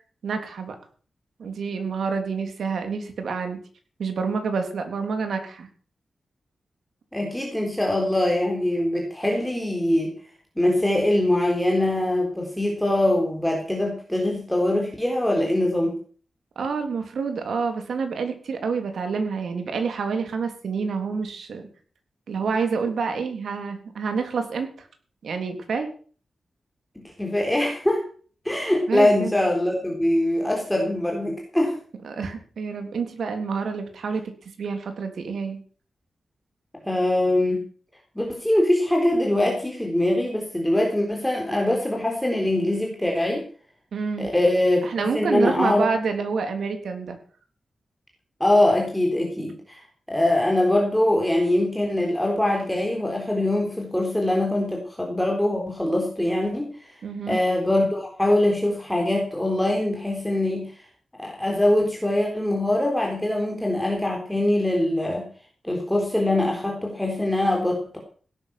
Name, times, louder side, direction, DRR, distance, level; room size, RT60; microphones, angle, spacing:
voice 1, 0.2-0.8 1.4-3.6 4.0-5.7 16.6-21.7 22.3-24.9 25.2-25.9 28.9-29.3 32.0-34.2 34.6-35.6 43.9-44.3 44.8-47.2 57.0-57.4, right 5 dB, 85° right, 6 dB, 3.4 m, -28 dB
voice 2, 7.1-10.2 10.6-16.0 27.2-28.0 28.4-31.8 36.8-37.6 38.2-43.4 44.2-45.9 48.4-49.8 50.1-57.0 57.3-60.9 61.2-65.3 65.6-68.0, left 1 dB, 5° left, 0 dB, 3.8 m, -23 dB
17.0 x 12.5 x 6.0 m, 0.43 s
wide cardioid pair, 115°, 0 cm